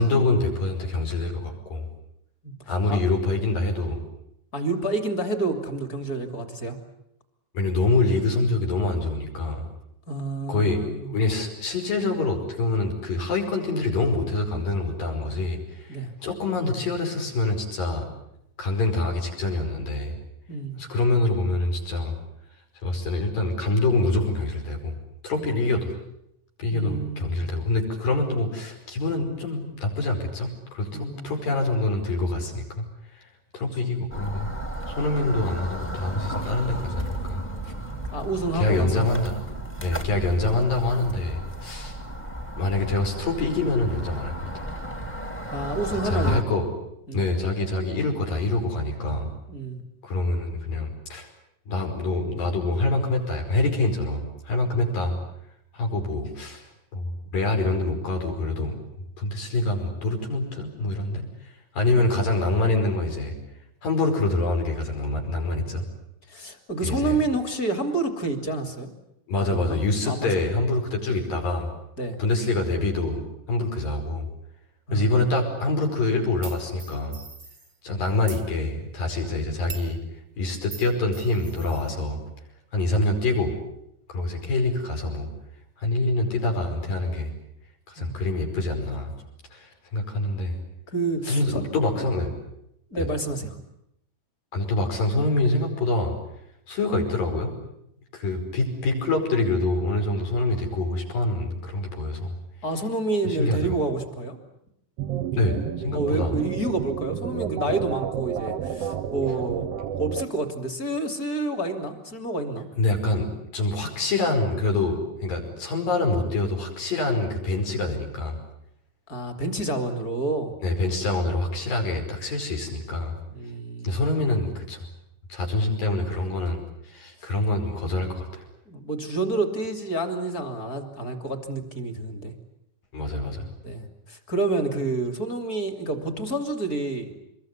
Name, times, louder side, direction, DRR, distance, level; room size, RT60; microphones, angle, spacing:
voice 1, 0.0-1.9 2.7-4.0 7.5-9.7 10.5-10.8 11.1-18.1 18.6-20.2 20.8-22.2 22.8-25.0 25.2-25.9 26.6-32.9 33.1-33.2 33.5-34.5 34.9-37.7 38.5-39.3 39.8-42.0 42.6-44.5 46.0-46.7 47.1-49.3 50.0-51.3 51.7-55.2 55.7-56.7 56.9-58.8 59.2-63.4 63.8-65.8 66.8-67.2 69.3-71.7 72.2-74.3 74.9-77.2 77.8-80.0 80.4-82.2 82.7-83.5 84.1-85.3 85.8-87.3 87.9-89.1 89.5-90.6 91.3-92.3 93.0-93.1 94.5-96.2 96.7-97.5 98.1-102.3 103.2-103.6 105.3-106.3 112.8-118.4 120.6-123.2 123.8-124.8 125.3-128.4 132.9-133.5, left 2 dB, 75° left, 2 dB, 7.0 m, -25 dB
voice 2, 4.5-6.8 10.1-11.2 15.9-16.1 20.5-20.8 25.4-25.6 26.7-27.5 30.9-31.4 38.1-39.0 45.5-46.4 47.1-47.2 49.5-49.8 54.7-55.1 66.3-68.9 69.4-70.4 72.0-72.2 74.9-75.3 88.0-88.2 90.9-91.6 92.9-93.5 102.6-104.4 105.9-109.7 110.0-112.7 119.1-120.5 123.3-124.0 128.7-132.3 133.6-137.1, right 2 dB, 25° left, 6 dB, 3.1 m, -29 dB
sound 1, 34.1-46.4, right 1 dB, 5° left, 1.5 m, -34 dB
sound 2, 76.4-77.7 78.1-78.5 79.7-80.0 80.7-81.9, right 5 dB, 40° right, 1.2 m, -41 dB
acid ambient, 105.0-110.3, right 9 dB, 60° right, 1.8 m, -30 dB
26.5 x 22.0 x 9.7 m, 0.79 s
omnidirectional pair, 4.1 m